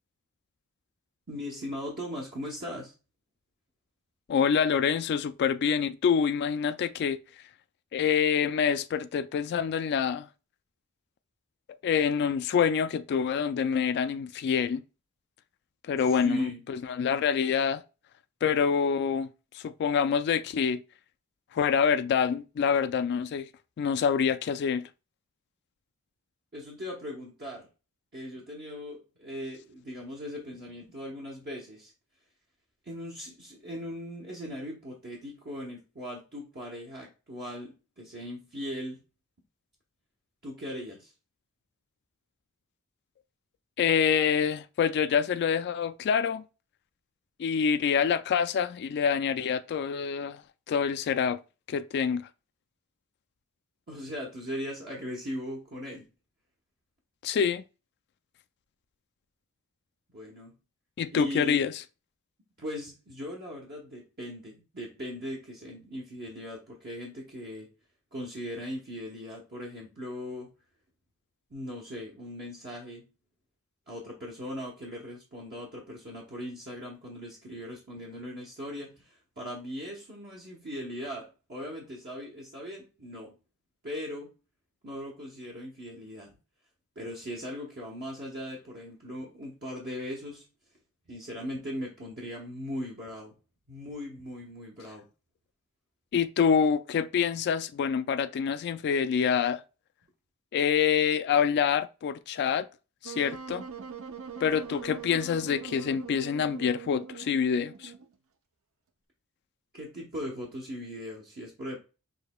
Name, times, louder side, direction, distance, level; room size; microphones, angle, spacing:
voice 1, 1.3-2.9 16.0-16.6 26.5-27.7 28.1-31.9 32.8-39.0 40.4-41.1 53.9-56.1 60.1-60.5 61.1-61.7 62.6-67.7 68.1-70.5 71.5-73.1 73.9-83.3 83.8-84.3 84.8-86.4 87.0-90.4 91.1-93.4 93.7-95.1 109.7-111.8, equal, 45° right, 1.0 m, -39 dB
voice 2, 4.3-7.2 7.9-10.3 11.8-14.8 15.9-17.8 18.4-20.8 21.5-23.5 23.8-24.9 43.8-46.4 47.4-50.4 50.7-51.4 51.7-52.3 57.2-57.6 61.0-61.7 96.1-99.6 100.5-102.7 103.0-103.6 104.4-107.9, left 7 dB, 50° left, 0.3 m, -26 dB
Wind instrument woodwind instrument, 103.0-108.1, right 6 dB, 65° right, 0.5 m, -42 dB
6.5 x 2.8 x 2.2 m
head